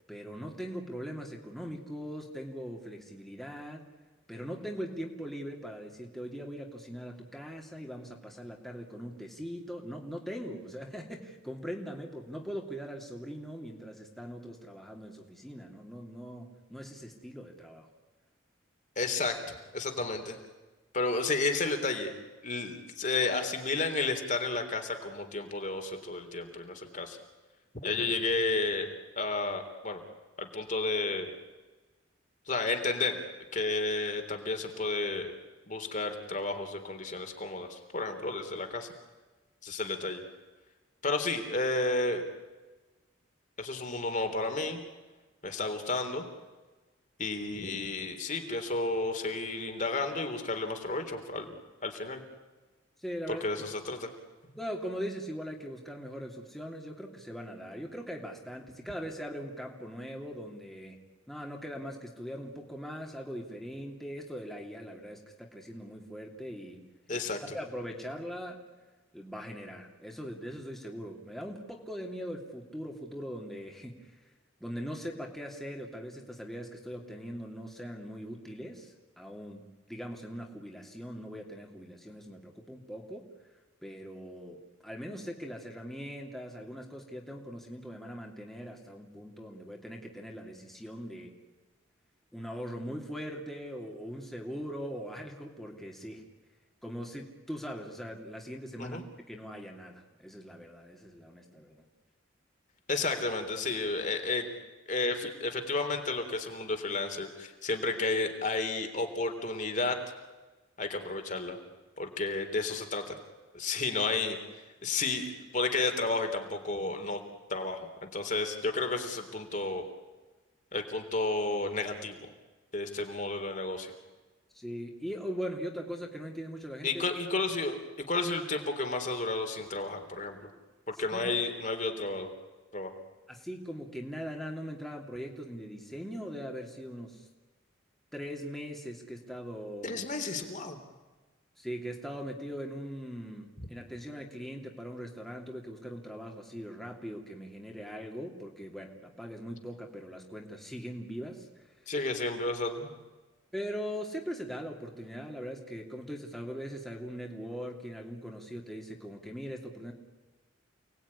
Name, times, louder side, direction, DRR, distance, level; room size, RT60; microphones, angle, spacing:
voice 1, 0.1-3.8 4.3-17.9 53.0-53.7 54.6-61.0 61.3-67.2 67.5-68.6 69.1-74.2 74.6-83.3 83.8-91.4 92.3-96.3 96.8-101.8 124.5-127.1 131.1-131.3 133.3-137.3 138.1-140.0 141.6-151.9 153.5-159.9, equal, ahead, 0 dB, 2.9 m, -41 dB
voice 2, 19.0-20.4 20.9-22.1 22.4-27.2 27.8-30.0 30.4-31.3 32.5-33.2 33.5-35.3 35.7-38.9 39.6-40.2 41.0-42.2 43.6-44.8 45.4-46.2 47.2-51.6 51.8-52.2 53.3-54.1 67.1-67.6 98.8-99.0 102.9-104.5 104.9-110.0 110.8-111.6 112.0-113.2 113.5-114.4 114.8-117.2 117.5-119.8 120.7-122.2 122.7-123.9 126.8-130.4 130.9-132.3 132.7-132.9 139.8-140.8 151.9-152.9, left 3 dB, 40° left, 5 dB, 3.5 m, -32 dB
29.5 x 20.5 x 9.9 m, 1.2 s
head